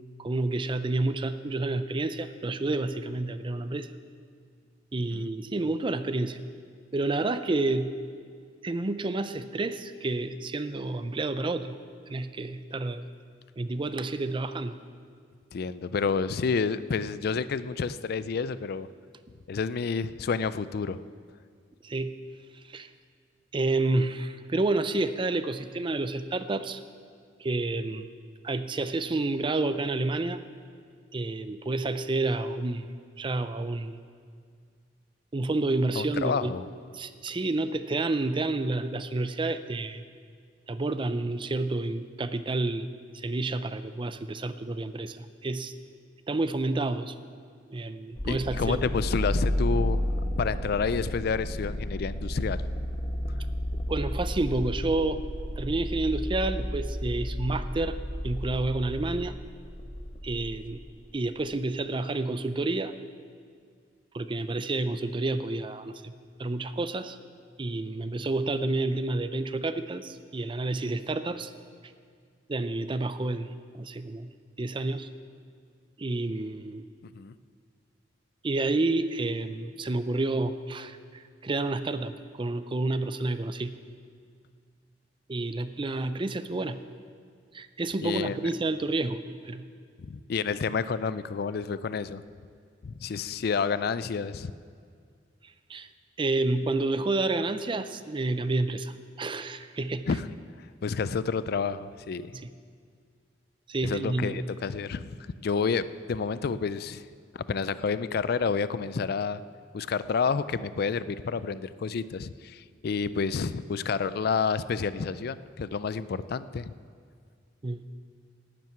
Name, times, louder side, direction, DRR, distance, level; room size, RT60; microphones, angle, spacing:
voice 1, 0.2-3.9 4.9-6.4 6.9-7.9 8.6-11.8 12.1-13.1 13.6-14.8 21.8-22.2 22.7-22.9 23.5-26.8 27.4-28.1 28.4-30.4 31.1-32.9 33.2-34.0 35.3-36.5 36.9-40.0 40.7-42.9 43.1-45.7 46.3-47.2 47.7-48.8 53.9-55.2 55.6-58.0 58.2-59.4 60.2-60.8 61.1-62.9 64.1-66.1 66.4-67.2 67.6-71.5 72.5-73.5 73.7-74.3 74.6-75.1 76.0-76.8 78.4-83.7 85.3-86.8 87.5-89.6 95.7-95.9 96.2-100.1 102.3-102.5 103.7-104.4 117.6-117.8, right 2 dB, 25° right, 11 dB, 0.5 m, -29 dB
voice 2, 15.5-18.9 19.5-21.0 36.0-36.6 48.3-50.0 50.4-52.6 77.2-77.3 88.0-88.5 90.0-92.2 92.8-94.5 100.1-100.3 100.8-102.3 103.8-107.0 107.3-109.4 109.7-116.7, left 5 dB, 60° left, 15 dB, 0.4 m, -29 dB
sound 1, 48.2-60.8, equal, 30° left, 1.1 m, -32 dB
11.5 x 7.6 x 9.4 m, 2.1 s
head